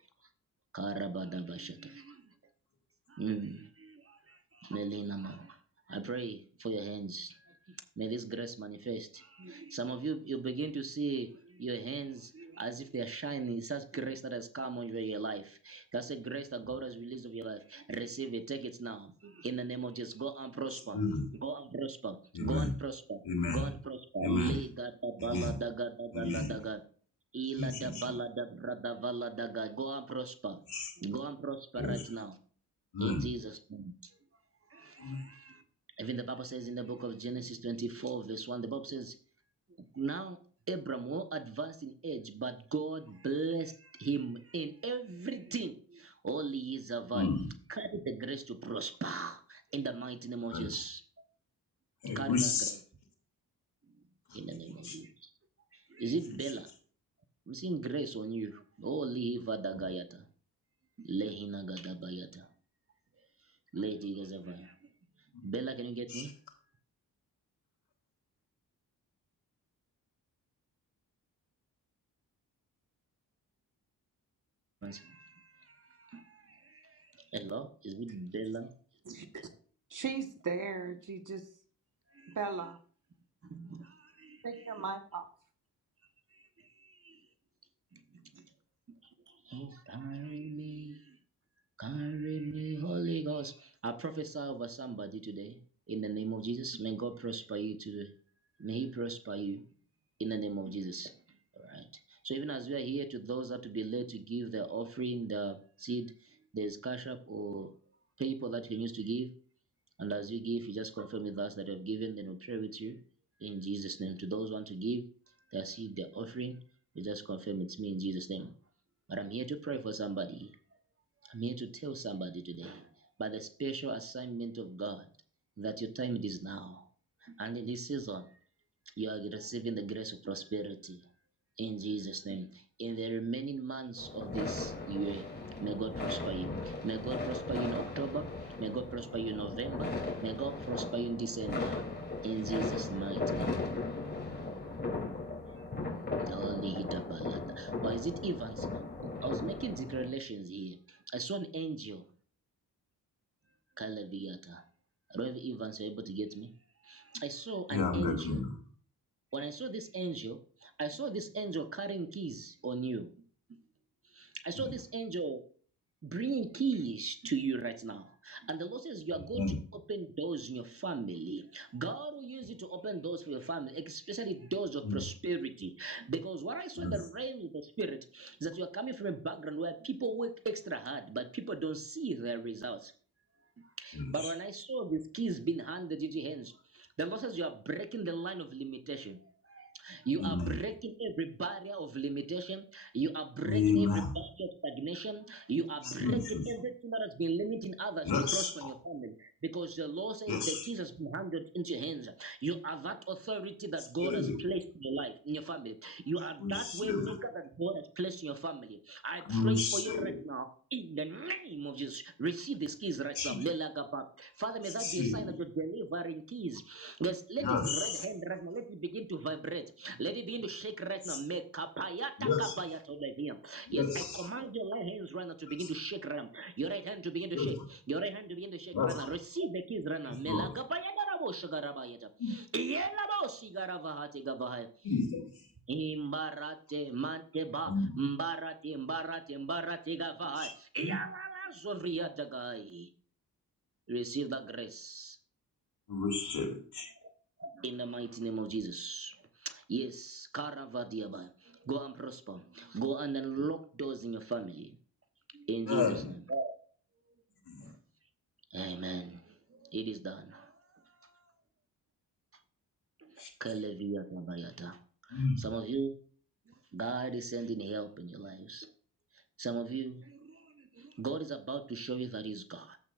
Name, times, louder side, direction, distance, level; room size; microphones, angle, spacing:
voice 1, 0.7-2.3 3.1-5.6 5.9-21.1 21.4-23.2 23.5-26.8 27.3-30.6 31.0-32.4 33.0-34.1 34.7-35.6 36.0-39.1 39.8-40.4 40.7-47.3 47.7-51.0 52.1-52.8 54.3-55.3 55.7-56.7 57.5-60.3 61.0-62.5 63.7-64.7 65.4-66.3 74.8-78.7 82.1-82.4 83.4-84.4 86.8-87.2 87.9-88.0 89.4-91.2 91.8-95.6 95.9-98.1 98.6-99.6 100.2-107.7 108.2-109.3 110.0-113.0 113.4-115.0 115.5-116.6 116.9-118.5 119.1-120.5 121.2-122.9 123.2-125.1 125.6-126.9 127.2-128.4 129.0-131.1 131.6-135.3 135.6-139.9 140.2-141.8 142.2-143.6 145.4-145.6 146.2-148.7 149.2-152.1 153.8-154.6 155.1-156.5 156.8-158.4 159.3-163.1 164.1-165.4 166.0-169.4 169.7-182.9 183.6-234.7 235.7-242.9 243.9-245.2 247.4-254.8 255.3-256.5 257.6-257.7 258.5-260.6 261.0-261.1 263.0-265.9 266.5-268.7 269.4-272.8, right 4 dB, 30° right, 1.1 m, -37 dB
voice 2, 20.9-21.2 22.3-22.7 23.2-23.7 24.2-24.6 25.2-25.5 26.1-26.5 27.6-28.1 30.7-30.9 31.8-32.0 32.9-33.2 35.0-35.2 47.1-47.4 50.5-50.7 52.0-52.7 54.3-54.5 54.8-54.9 65.3-65.4 66.1-66.2 157.7-158.5 164.5-164.7 169.3-169.6 174.8-175.0 176.8-176.9 183.9-184.3 190.2-190.5 193.4-194.1 195.8-196.4 198.0-198.7 200.3-200.6 204.0-204.4 206.4-207.1 209.2-210.2 213.2-213.4 214.8-215.3 217.4-218.0 221.1-221.2 222.2-222.5 223.7-224.2 225.6-225.7 227.3-227.6 228.7-229.1 230.2-230.5 232.2-232.4 234.8-235.3 237.7-237.9 240.4-240.5 240.8-241.0 245.9-246.9 255.7-256.1 257.5-257.7 263.2-263.3 265.1-265.5, left 4 dB, 65° left, 2.8 m, -32 dB
voice 3, 79.0-79.5 79.9-81.5 82.3-82.8 84.4-85.3 88.3-88.5, right 5 dB, 45° right, 1.4 m, -38 dB
sound 1, 134.0-150.1, left 3 dB, 25° left, 3.1 m, -38 dB
11.0 x 8.1 x 2.5 m
supercardioid pair, 45°, 41 cm